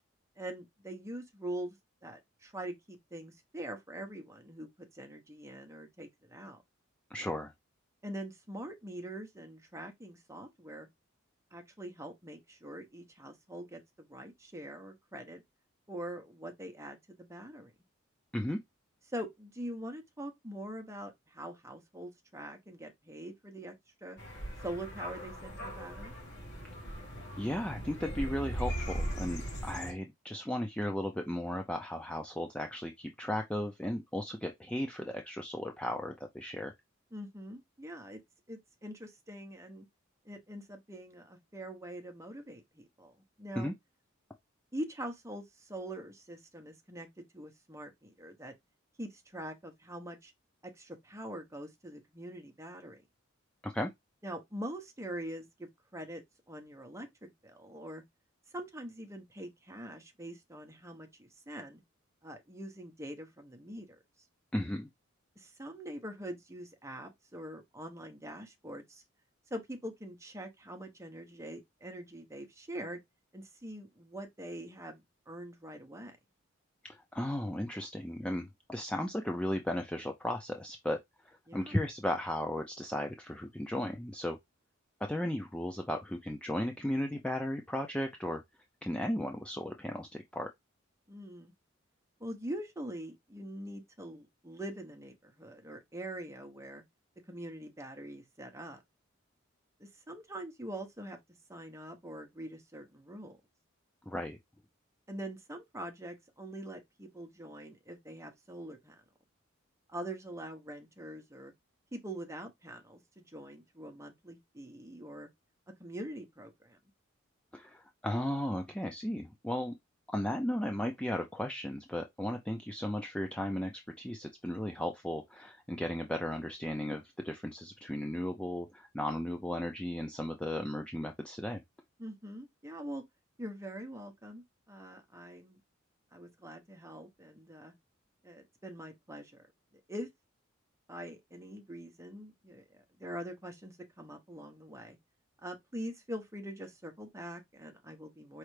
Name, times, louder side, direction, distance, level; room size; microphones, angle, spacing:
voice 1, 0.4-6.6 8.0-10.9 11.5-15.4 15.9-17.7 19.1-23.7 24.0-24.2 24.6-26.1 37.1-38.2 38.5-39.9 40.2-43.1 43.4-43.7 44.7-48.5 49.0-50.3 50.6-53.0 54.2-56.2 56.5-58.0 58.5-61.8 62.2-64.0 65.4-69.0 69.5-73.0 73.3-76.2 81.5-81.8 91.1-91.5 92.2-96.8 97.3-98.8 99.8-101.2 101.5-103.4 105.1-108.9 109.9-111.5 111.9-115.3 115.8-116.8 132.0-133.0 133.4-135.6 136.1-137.7 138.2-139.5 139.7-140.1 140.9-142.6 143.0-145.0 145.4-148.4, right 1 dB, 15° right, 0.9 m, -44 dB
voice 2, 7.1-7.5 18.3-18.6 27.4-36.7 43.5-43.7 53.6-53.9 64.5-64.9 76.8-81.0 81.2-84.4 85.0-88.4 88.8-90.5 104.1-104.4 117.5-119.7 120.1-131.6, left 1 dB, 5° left, 0.4 m, -35 dB
sound 1, 24.2-29.9, right 1 dB, 55° left, 1.6 m, -39 dB
4.8 x 3.2 x 3.2 m
head